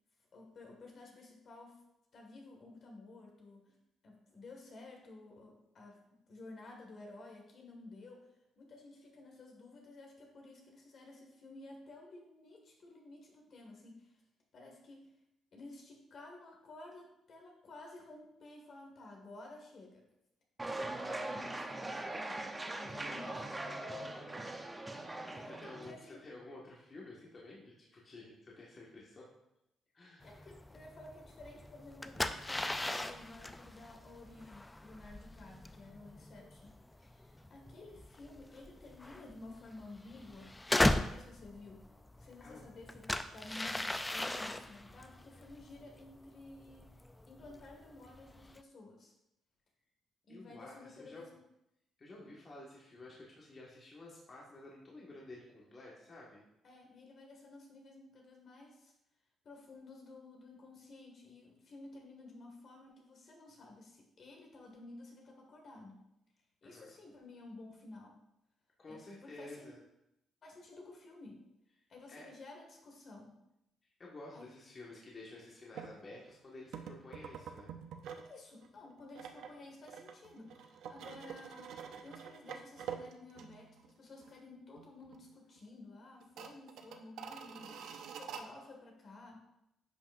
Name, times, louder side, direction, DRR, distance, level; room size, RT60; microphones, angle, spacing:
voice 1, 0.3-1.8 2.1-3.8 4.0-8.3 8.6-14.2 14.5-15.1 15.5-20.0 20.7-23.5 24.4-24.6 25.3-26.2 30.2-40.6 41.1-46.9 47.3-49.1 50.3-51.3 56.6-58.9 59.4-66.0 66.6-68.2 68.9-69.7 70.4-71.4 71.9-73.4 74.3-74.5 78.2-87.9 88.2-89.4, left 2 dB, 55° left, 0 dB, 1.9 m, -53 dB
sound 1, 20.6-25.9, right 2 dB, 20° right, 0.8 m, -41 dB
voice 2, 23.1-23.4 23.8-24.5 25.5-29.3 29.9-30.4 42.4-42.6 50.3-51.3 52.0-56.4 66.6-66.9 68.8-69.8 72.1-72.3 74.0-77.7, left 2 dB, 35° left, -4 dB, 1.6 m, -52 dB
sound 2, 30.2-48.6, left 1 dB, 15° left, 0.4 m, -39 dB
sound 3, 75.7-75.9 76.7-78.3 78.6-83.9 84.2-84.3 84.8-85.3 85.6-85.7 86.2-88.4, right 7 dB, 80° right, 0.6 m, -47 dB
10.0 x 5.7 x 2.6 m, 0.84 s
cardioid pair, 90°, 0 cm